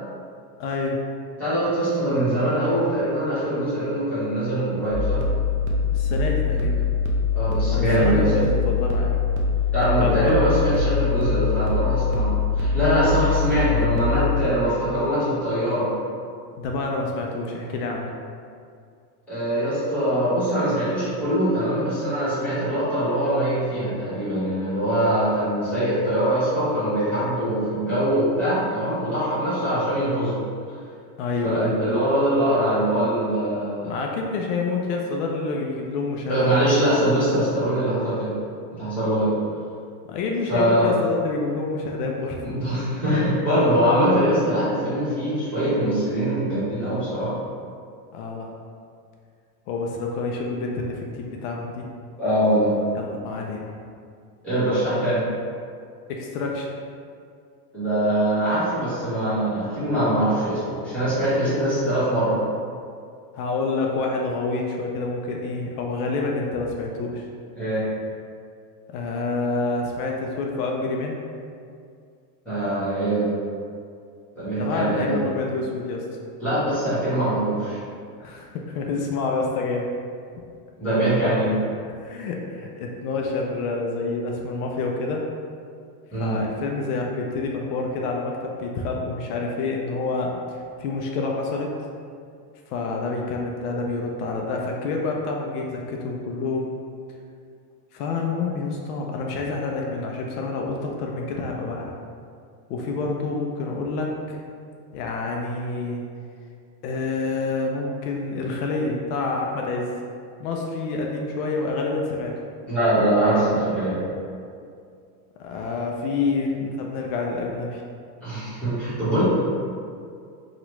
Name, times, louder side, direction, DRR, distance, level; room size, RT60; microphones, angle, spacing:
voice 1, 0.6-1.0 5.9-6.7 7.7-9.1 10.0-10.6 16.6-18.1 31.2-31.8 33.9-36.6 40.1-42.4 48.1-48.5 49.7-51.9 52.9-53.7 56.1-56.7 63.3-67.2 68.9-71.2 74.6-76.0 78.2-79.9 82.0-85.2 86.2-91.7 92.7-96.7 97.9-101.9 102.7-104.4 104.9-106.0 106.8-109.9 110.4-112.3 115.4-117.8, left 3 dB, 75° left, 0 dB, 0.6 m, -28 dB
voice 2, 1.4-5.3 7.3-8.3 9.7-15.9 19.3-30.4 31.4-33.9 36.3-38.3 38.7-39.3 40.5-40.9 42.4-47.3 52.2-52.8 54.4-55.2 57.7-62.4 67.5-67.8 72.4-73.3 74.3-75.1 76.4-77.8 80.8-81.6 86.1-86.4 112.7-114.0 118.2-119.2, right 1 dB, 5° left, -14 dB, 1.1 m, -23 dB
sound 1, 4.9-14.5, left 5 dB, 50° right, 0.5 m, -23 dB
3.0 x 2.4 x 3.1 m, 2.3 s
supercardioid pair, 160°, 47 cm